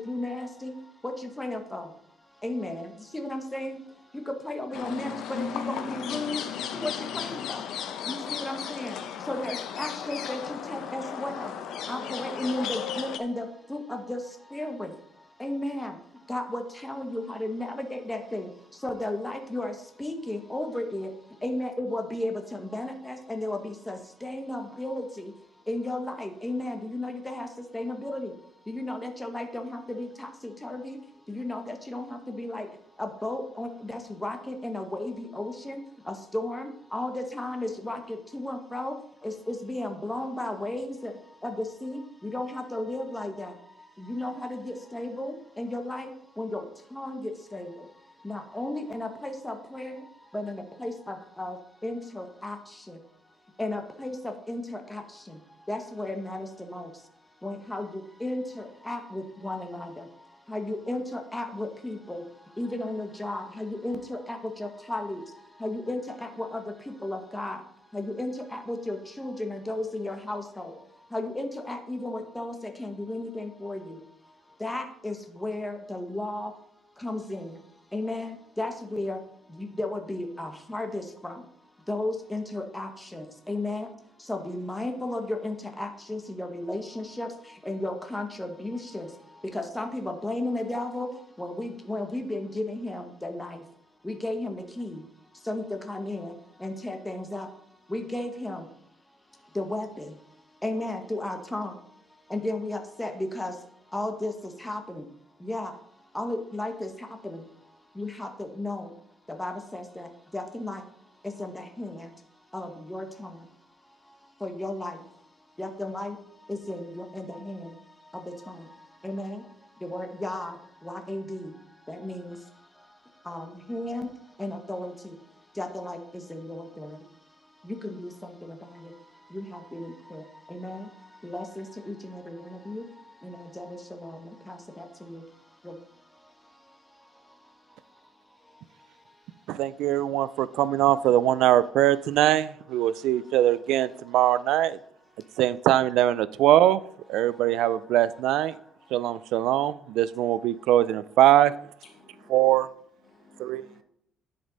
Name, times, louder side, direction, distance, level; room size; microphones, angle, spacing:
voice 1, 0.1-0.7 1.0-1.1 1.4-1.8 2.4-2.9 3.1-3.8 4.3-6.4 6.7-7.6 8.1-8.9 9.3-11.5 11.9-13.4 13.7-14.2 14.5-14.9 15.4-15.9 16.3-18.5 18.8-19.7 20.0-21.1 21.4-22.3 22.6-25.0 25.7-27.5 27.7-28.3 28.7-30.3 30.6-31.0 31.3-32.6 33.0-35.8 36.1-38.0 38.3-38.9 39.5-41.1 41.4-41.5 41.8-43.5 44.0-46.1 46.4-46.6 46.9-47.2 47.5-47.7 48.2-50.0 50.3-50.9 51.4-51.6 51.8-52.6 53.6-54.1 54.5-55.0 55.7-56.9 57.4-59.9 60.5-62.2 62.6-65.2 65.6-66.0 66.4-66.6 67.0-67.6 67.9-70.7 71.1-72.5 72.8-73.8 74.6-75.1 75.4-76.5 77.0-77.5 77.9-78.3 78.6-79.2 79.8-81.3 81.9-83.9 84.3-87.3 87.7-89.1 89.5-91.1 91.4-93.6 94.0-95.0 95.5-96.3 96.6-97.5 97.9-98.6 99.6-99.9 100.6-101.7 102.3-103.5 103.9-104.3 104.6-105.0 105.4-105.7 106.1-106.9 107.2-107.4 108.0-108.3 108.6-108.9 109.4-110.1 110.3-110.8 111.4-111.5 111.8-112.0 112.5-113.0 114.4-114.9 115.6-116.1 116.5-117.6 119.0-119.4 119.8-120.5 120.8-121.5 121.9-122.3 123.3-124.1 124.4-124.9 125.6-126.0 126.3-126.9 127.7-128.1 129.3-130.2 130.5-130.8 131.2-132.8 133.2-133.6 134.0-134.1 135.1-135.2, left 1 dB, 10° left, 1.1 m, -34 dB
sound 1, 4.7-13.2, left 8 dB, 70° left, 0.7 m, -35 dB
voice 2, 139.5-144.8 145.4-146.8 147.1-148.5 148.9-151.5 152.3-152.7 153.4-153.6, right 13 dB, 85° right, 0.3 m, -22 dB
voice 3, 151.8-152.6 152.9-153.8, left 3 dB, 50° left, 2.1 m, -56 dB
10.5 x 5.2 x 3.9 m
cardioid pair, 125°, 0 cm